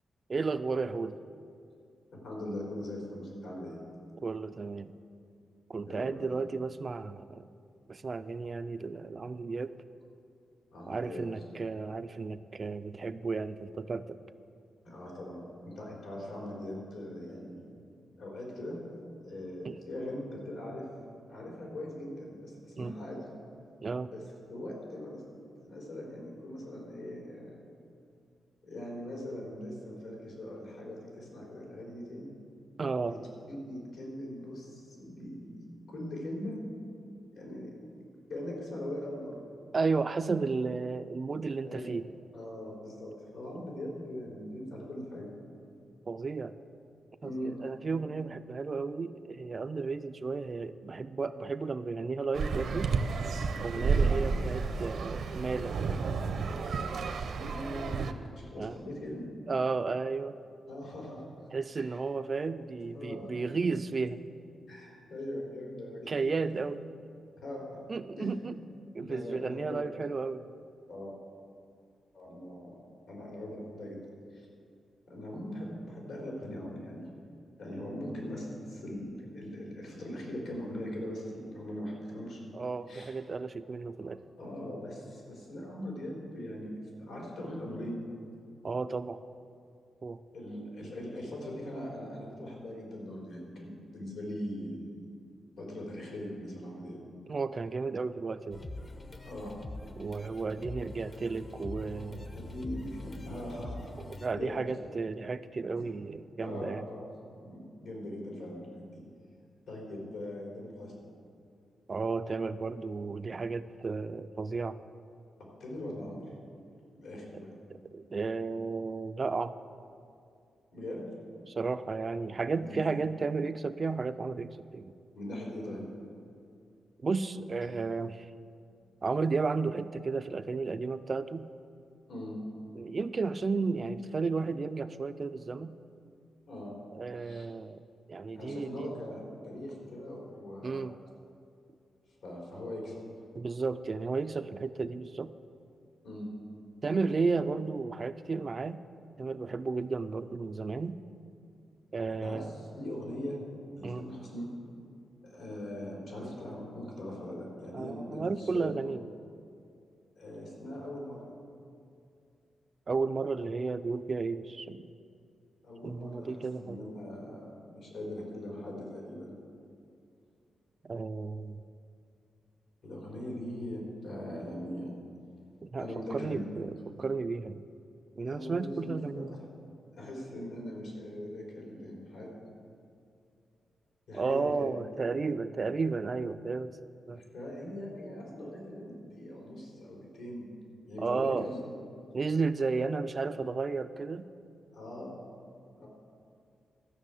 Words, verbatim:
ايه الاخبار يا حود؟ الحمد لله كله زي الفل، انت عامل ايه؟ كله تمام. كنت قاعد دلوقتي بسمع بسمع اغاني يعني ل- لعمرو دياب. اه وعارف جامد. انك عارف انك بتحبه يعني فافتكرتك. اه طبعا، انت انت عارف عمرو دياب، آه، يعني اوقات كده. آه، في اغاني انت بتبقى عارف عارفها كويس جدا بس أمم. تسمعها عادي. اه. بس في وقت ما بس مثلا يعني يكون مثلا ايه، يعني مثلا لسه مفركش بقى ولا حاجه وتيجي تسمع كده الاغاني دي تاني. اه. بتلاقيه بيتكلم، بص بكل كلمه، يعني كانك تسمع الاغنيه لاول مره. ايوه، حسب ال- المود اللي انت ايوه. فيه. اه بالظبط، فهو عمرو دياب يعني بينفع لكل حاجه. فظيع. فظيع. امم. انا في اغنيه بحبها له قوي، هي اندر ريتد شويه، هي بحب بحبه لما بيغنيها لايف برضه. اغنيه اللي هي بتاعت آه، مالك. مش مش آه. حبيت ايه؟ اه، ايوه. اه. تحس ان هو فاهم بي بي اه بيغيظ فيها. ايوه جامده قوي. كياد قوي. اه. لا بس لا لا بيغنيها هو. لايف حلو قوي. اه. انا انا انا برضه بحبها جدا. انا عموما بحب بحب اغلب اغاني عمرو يعني. يعني هو ممكن بس ال- ال- ال- الفتره الاخيره كام اغنيه كده بس اللي هم اللي ما حبيتهمش. اه، في حاجات قلشت منه في الاخر. اه بس بس لا عمرو دياب يعني، عارف انت اغنيه امورين؟ اه طبعا. هو. ال- ال- ال- الفتره دي كان انا انا كنت بحبها جدا برضه، يعني كانت بالنسبه لي فتره تاريخيه بالنسبه لعمرو دياب. هو كان جامد قوي في الوقت ده. اه. وهو اديني رجعت لك و اديني اه. لا، دي جامد حاجات فعلا. دي حاجات كتير قوي جامدة اه يعني. اه جامده جدا فعلا الحاجات دي. طيب، آه، تامر حسني. اه، تامر برضو دي حاجات آه، فظيعة. طب تامر ولا عمرو؟ الاخر بقى. آه لا، عم- بجد؟ بصراحة يعني حاجات في من حاجات تامر يكسب فيها وحاجات عمرو يكسب فيها. من ناحيه ايه طيب؟ بص، آه عمرو دياب عنده حتة كده في الأغاني القديمة بتاعته. امم. يمكن عشان يعني بتخلي الواحد يرجع شوية كده بالزمن. اه. يعني انا دي شايف ان هو دي كتاريخ وكده و... امم ف... فهو يكسب. بالظبط، يعني هو يكسب في الحتة دي بالظبط. امم. تامر ليا برضو حاجات كتير معاه. تامر بحبه جدا برضو من زمان. انت عارف آه. في اغنيه مم. لتامر حسني، آه مش عارف انت ممكن تعرفها ولا لا، يعني هي آه، أنا عارف كل مش أغانيه. آه اسمها اول مره. أول مرة اللي هي بيقول فيها إيه بس. اول هو مره دي كذا احس ان حاجة. انا مش قادر اكلم حد تقريبا. آه. الاغنيه دي انت يعني، لا، عارف انت فكرني كان ب... فكرني بيها. إن أنا سمعت كل اول الأغاني. مره احس ان انا مش قادر اكلم حد. دي حقيقه كده. آه، تقريبا تقريبا أيوه تقريبا. فهي هي اصلا الاغنيه تقريبا دقيقه ونص او دقيقتين، هي مش طويله آه، يعني. نزلت زي أنا مش عارف أتغير كده. اه.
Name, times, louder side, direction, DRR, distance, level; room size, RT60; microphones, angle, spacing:
voice 1, 0.3-1.2 4.2-4.9 5.7-7.5 7.9-9.7 10.9-14.2 19.6-19.8 22.8-22.9 23.8-24.1 32.8-33.2 39.7-42.1 46.1-46.5 47.2-52.9 53.6-55.7 58.6-58.8 59.5-60.4 61.5-64.2 66.1-66.9 67.9-68.5 68.9-70.4 82.5-84.2 88.6-89.2 90.0-90.2 97.3-98.6 100.0-102.3 104.1-106.8 111.9-114.8 117.9-119.6 121.5-124.9 127.0-128.3 129.0-131.5 132.7-135.8 136.9-137.8 138.1-139.0 140.6-141.0 143.3-145.3 146.8-148.8 149.2-151.0 151.9-152.5 153.8-154.0 157.7-159.0 162.9-164.8 165.8-166.8 170.8-171.6 175.6-177.6 178.2-179.3 184.1-186.8 187.1-187.2 191.0-191.5 192.1-194.3, right 4 dB, 35° right, 11 dB, 0.3 m, -33 dB
voice 2, 2.1-3.8 5.9-6.4 10.7-11.3 14.8-17.9 18.2-18.8 19.2-20.9 21.3-23.3 24.1-24.2 24.5-25.2 25.6-27.6 28.6-32.3 33.0-33.2 33.5-36.6 37.3-37.7 38.3-39.4 41.6-41.9 42.3-45.3 47.2-47.5 53.7-54.2 57.4-59.3 60.7-61.2 61.8-62.0 62.9-63.5 64.7-66.5 67.4-67.8 68.2-68.3 69.0-69.9 70.9-71.2 72.1-72.8 73.1-74.5 75.1-77.1 77.6-82.4 82.9-83.1 84.0-84.1 84.4-88.0 90.3-95.0 95.6-97.0 99.2-99.6 102.3-103.9 104.3-104.7 105.8-105.9 106.4-107.1 107.4-109.0 109.7-111.1 115.4-116.2 116.9-117.5 120.7-121.0 122.6-122.8 125.1-125.9 132.1-132.4 136.5-136.7 137.2-137.5 138.4-140.9 142.2-142.9 146.0-146.3 152.1-153.4 153.8-154.5 155.2-158.9 160.2-161.3 165.6-169.4 172.8-174.9 175.8-176.5 178.2-179.4 179.9-182.4 184.1-184.7 187.1-190.5 190.9-191.6 194.7-195.2 195.7-195.9, left 1 dB, 75° left, -3 dB, 3.7 m, -41 dB
sound 1, 52.3-58.1, right 5 dB, 65° right, 0.7 m, -31 dB
sound 2, 98.5-104.3, left 2 dB, 25° left, 0.7 m, -44 dB
13.0 x 6.3 x 8.2 m, 2.4 s
wide cardioid pair, 140°, 0 cm